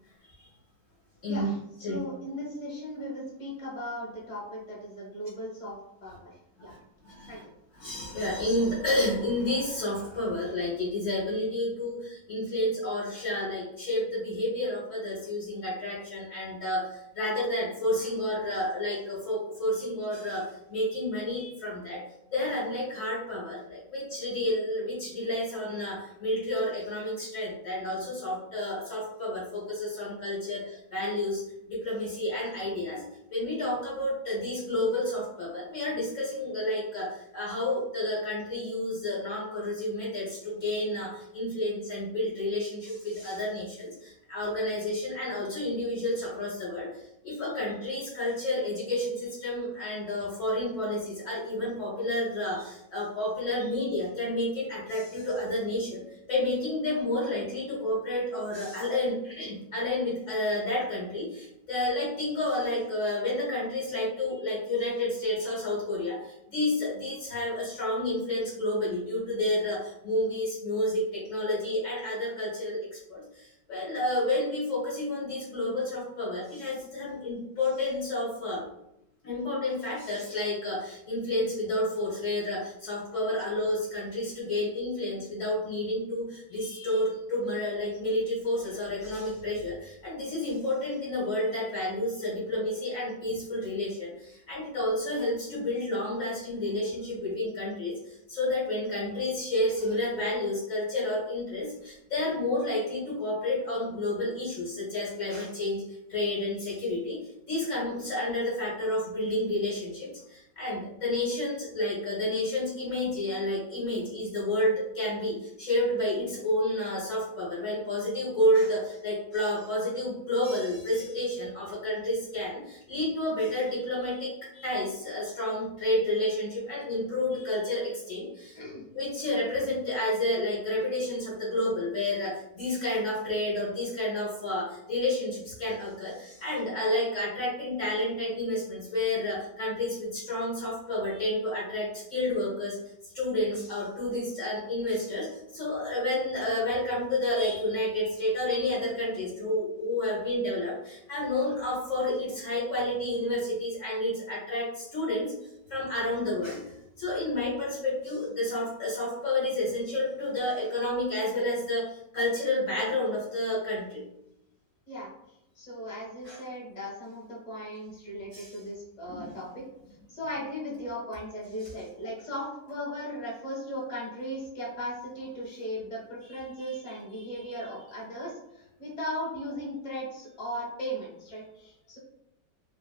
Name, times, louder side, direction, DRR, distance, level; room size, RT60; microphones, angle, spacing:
voice 1, 1.3-6.3 6.6-6.7 7.3-7.5 128.5-128.8 164.9-165.1 165.5-169.6 170.1-182.0, equal, 40° left, -4 dB, 0.6 m, -37 dB
voice 2, 7.0-7.4 7.7-22.0 22.3-31.4 31.7-33.0 33.3-78.6 79.2-105.8 106.1-107.2 107.5-128.6 128.9-142.8 143.0-155.3 155.7-164.0 166.2-166.4 168.3-168.5 169.1-169.4 176.3-177.5, left 1 dB, 55° left, -6 dB, 0.9 m, -30 dB
2.8 x 2.4 x 2.2 m, 0.82 s
omnidirectional pair, 1.9 m